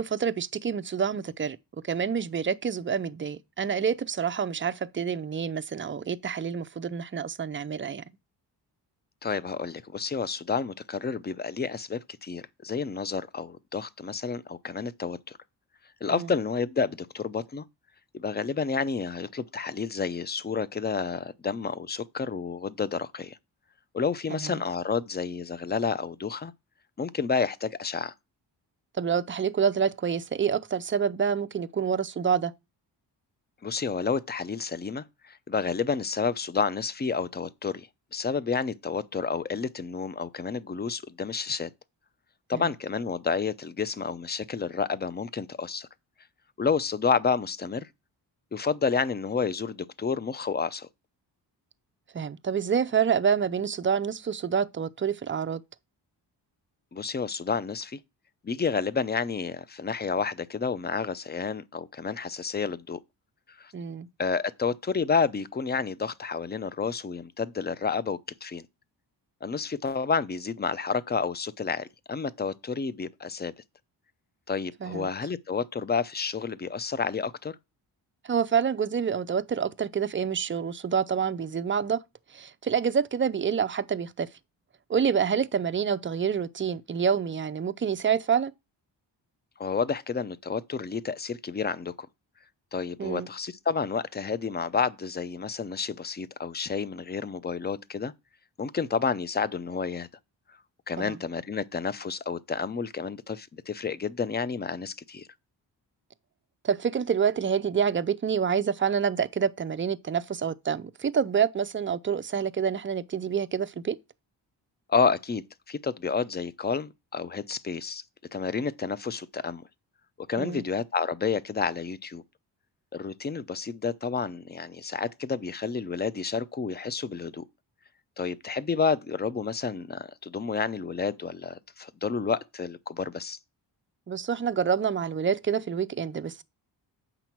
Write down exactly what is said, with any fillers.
فترة بيشتكي من صداع متكرر وكمان مش بيركز وبقى متضايق. انا قلقت بصراحة ومش عارفة ابتدي منين مثلا او ايه التحاليل المفروض ان احنا اصلا نعملها يعني. طيب هاقول لِك بُصّي، هو الصداع المتكرر بيبقى ليه أسباب كتير، زي النظر أو الضغط مثلًا أو كمان التوتر. الأفضل امم إن هو يبدأ بدكتور باطنة، يبقى غالبًا يعني هيطلب تحاليل زي صورة كده دم أو سكر وغدة درقية، ولو في مثلًا تمام. أعراض زي زغللة أو دوخة، ممكن بقى يحتاج أشعة. طب لو التحاليل كلها طلعت كويسة ايه اكتر سبب بقى ممكن يكون ورا الصداع ده؟ بُصّي، هو لو التحاليل سليمة، يبقى غالبًا السبب صداع نصفي أو توتري، بسبب يعني التوتر أو قلة النوم أو كمان الجلوس قدام الشاشات. طبعًا امم كمان وضعية الجسم أو مشاكل الرقبة ممكن تأثّر. ولو الصداع بقى مستمر يفضل يعني إن هو يزور دكتور مخ وأعصاب. فاهم. طب ازاي افرق بقى ما بين الصداع النصفي والصداع التوتري في الاعراض؟ بصي هو الصداع النصفي بيجي غالبا يعني في ناحية واحدة كده ومعاه غثيان أو كمان حساسية للضوء. امم آه، التوتري بقى بيكون يعني ضغط حوالين الراس ويمتد للرقبة والكتفين. النصفي طبعا بيزيد مع الحركة أو الصوت العالي، أما التوتري بيبقى ثابت. طيب هو هل فهمت. التوتر بقى في الشغل بيأثر عليه أكتر؟ هو فعلا جزء بيبقى متوتر اكتر كده في ايام الشغل والصداع طبعا بيزيد مع الضغط. في الاجازات كده بيقل او حتى بيختفي. قولي بقى هل التمارين او تغيير الروتين اليومي يعني ممكن يساعد فعلا؟ هو واضح كده إن التوتر ليه تأثير كبير عندكم. طيب هو امم تخصيص طبعًا وقت هادي مع بعض زي مثلًا مشي بسيط أو شاي من غير موبايلات كده، ممكن طبعًا يساعده إن هو يهدى. وكمان اه. تمارين التنفس أو التأمل كمان بتف بتفرق جدًا يعني مع ناس كتير. طب فكرة الوقت الهادي دي عجبتني وعايزة فعلا أبدأ كده بتمارين التنفس أو التأمل في تطبيقات مثلا أو طرق سهلة كده إن احنا نبتدي بيها كده في البيت. آه أكيد في تطبيقات زي Calm أو Headspace لتمارين التنفس والتأمل، وكمان امم فيديوهات عربية كده على يوتيوب. الروتين البسيط ده طبعًا يعني ساعات كده بيخلي الولاد يشاركوا ويحسوا بالهدوء. طيب تحبي بقى تجربوا مثلًا تضموا يعني الولاد والّا تفضلوا الوقت للكبار بس؟ بس احنا جربنا مع الولاد كده في الويك إند بس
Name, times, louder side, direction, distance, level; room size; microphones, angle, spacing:
voice 1, 0.0-1.6 1.9-8.0 16.1-16.3 24.3-24.6 29.0-32.5 42.5-42.6 52.1-55.6 63.7-64.1 74.8-75.1 78.2-82.0 82.3-84.3 84.9-88.5 93.0-93.3 101.0-101.2 106.6-114.0 120.4-120.6 134.1-136.4, right 7 dB, 30° right, 0.6 m, -27 dB
voice 2, 9.2-15.4 16.0-17.6 18.1-23.4 23.9-26.5 27.0-28.1 33.6-41.7 42.5-45.9 46.6-47.9 48.5-50.9 56.9-58.0 58.4-63.0 63.6-63.7 64.2-68.7 69.4-73.5 74.5-77.6 89.6-92.1 92.7-98.1 98.6-100.1 100.9-105.3 114.9-118.0 118.3-119.6 120.3-122.2 122.9-127.4 128.2-133.4, left 5 dB, 25° left, 0.6 m, -30 dB
8.0 x 5.9 x 4.5 m
cardioid pair, 95°, 43 cm